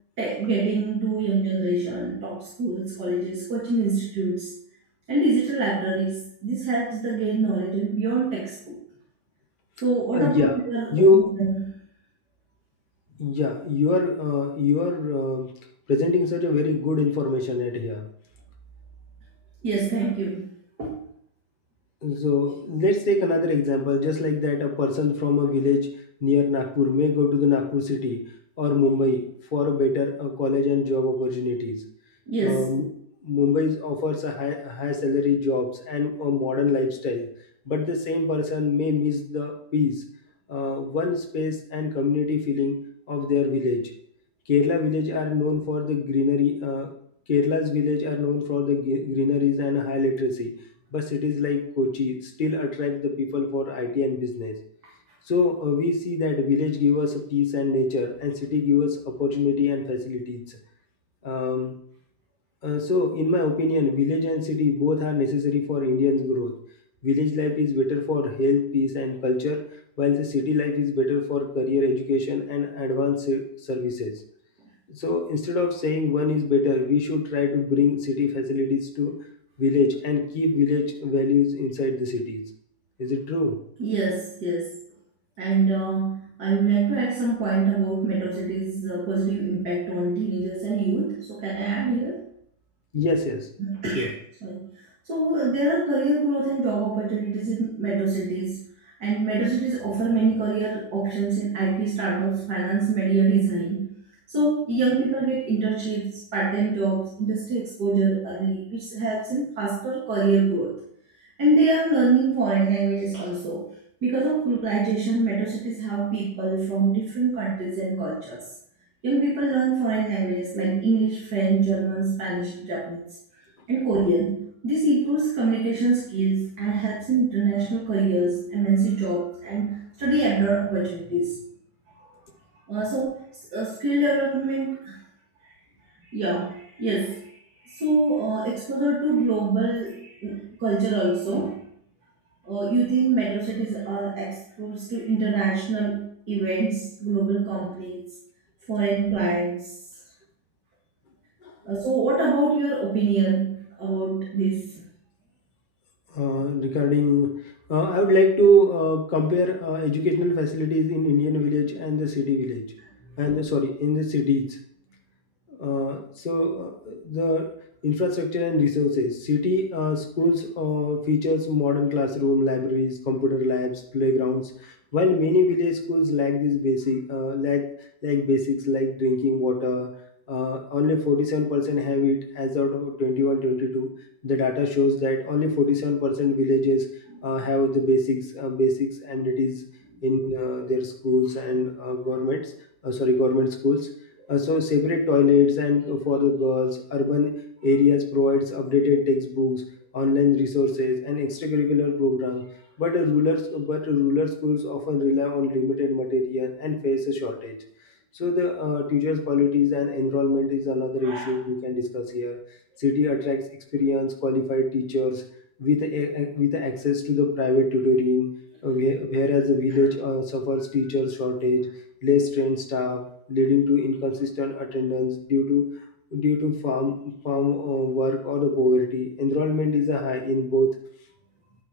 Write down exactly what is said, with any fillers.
te- getting to young generation, top schools, colleges, coaching institutes, and digital libraries. This helps the gain knowledge and beyond textbook. So, Uh, what about yeah, your you opinion? yeah you are uh, you are uh, presenting such a very good information at here. Yes, thank you. So let's take another example. Just like that, a person from a village near Nagpur may go to the Nagpur city or Mumbai for a better uh, college and job opportunities. Yes, Um, Mumbai offers a high, high salary jobs and a modern lifestyle, but the same person may miss the peace, uh, one space and community feeling of their village. Kerala village are known for the greenery. Uh, Kerala's village are known for the ge- greeneries and high literacy, but cities like Kochi still attract the people for I T and business. So uh, we see that village give us peace and nature, and city give us opportunity and facilities. Um, uh, so, in my opinion, village and city both are necessary for Indians' growth. Village life is better for health, peace, and culture, while the city life is better for career, education, and advanced ser- services. So instead of saying one is better, we should try to bring city facilities to village and keep village values inside the cities. Is it true? yes, yes. And uh, I would like to add some point about metro cities' uh, positive impact on teenagers and youth. So, can I add here? Yes, yes, sure. Sorry. So uh, there are career growth and job opportunities in metro cities, and metro cities offer many career options in I T startups, finance, media, design. So young people get internships, part-time jobs, industry exposure early, which helps in faster career growth. And they are learning foreign languages also. Because of globalization, metro cities have people from different countries and cultures. Young people learn foreign languages like English, French, German, Spanish, Japanese, and Korean. This improves communication skills and helps in international careers, M N C jobs, and study abroad opportunities. Uh, so, s- uh, skill development, yeah, yes. So, uh, exposure to global mm, culture also. Uh, you think metro cities are exposed to international events, global companies, foreign clients? Uh, so, what about your opinion about this? Uh, regarding, uh, I would like to uh, compare uh, educational facilities in Indian village and the city village, and the, sorry, in the cities. Uh, so uh, the infrastructure and resources. City uh, schools uh, features modern classroom, libraries, computer labs, playgrounds. While many village schools lack these basic, uh, lack like basics like drinking water. Uh, only forty-seven percent have it as out of twenty-one twenty-two. The data shows that only forty-seven percent villages uh, have the basics, uh, basics, and it is in uh, their schools and uh, governments. Uh, sorry, government schools. Uh, so separate toilets and for the girls, urban areas provides updated textbooks, online resources, and extracurricular program. But a rural but rural schools often rely on limited material and face a shortage. So the uh, teachers' qualities and enrollment is another issue we can discuss here. City attracts experienced, qualified teachers with a, with access to the private tutoring, uh, where- whereas the village uh, suffers teachers shortage, less trained staff, leading to inconsistent attendance due to due to farm farm uh, work or the poverty. Enrollment is a high in both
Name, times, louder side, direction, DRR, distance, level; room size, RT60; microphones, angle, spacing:
voice 1, 0.2-4.5 5.1-8.8 9.8-11.8 19.6-20.5 20.8-21.0 32.3-32.7 83.8-84.8 85.4-92.2 93.6-94.8 95.1-103.9 104.3-110.7 111.4-113.7 114.0-118.5 119.0-123.1 123.7-131.4 132.7-133.2 133.5-135.0 136.1-141.6 142.4-148.0 148.7-149.7 151.7-154.7 163.1-163.2 211.0-211.4, right 3 dB, 65° right, -3 dB, 2.6 m, -25 dB
voice 2, 10.1-10.6 10.9-11.2 13.2-15.5 15.9-18.1 22.0-25.9 26.2-28.2 28.6-31.8 32.4-32.9 33.2-37.3 37.7-40.0 40.5-42.8 43.1-43.9 44.5-46.9 47.3-50.5 50.9-54.5 55.3-60.4 61.2-61.7 62.6-66.5 67.0-69.6 70.0-74.1 75.0-79.1 79.6-82.4 83.0-83.6 92.9-93.5 93.9-94.1 151.4-151.5 156.1-157.4 157.7-162.6 163.2-164.6 165.5-167.5 167.8-177.7 178.0-179.9 180.3-183.9 184.2-186.8 187.2-189.6 190.0-192.5 192.8-193.9 194.3-197.3 197.6-199.6 199.9-202.4 202.8-207.5 208.1-212.4 212.8-213.4 213.7-215.2 215.6-218.3 218.6-221.7 222.0-223.0 223.3-225.7 226.1-227.0 227.2-230.7, left 3 dB, 30° left, 2 dB, 1.2 m, -23 dB
11.0 x 5.8 x 4.9 m, 0.68 s
omnidirectional pair, 1.9 m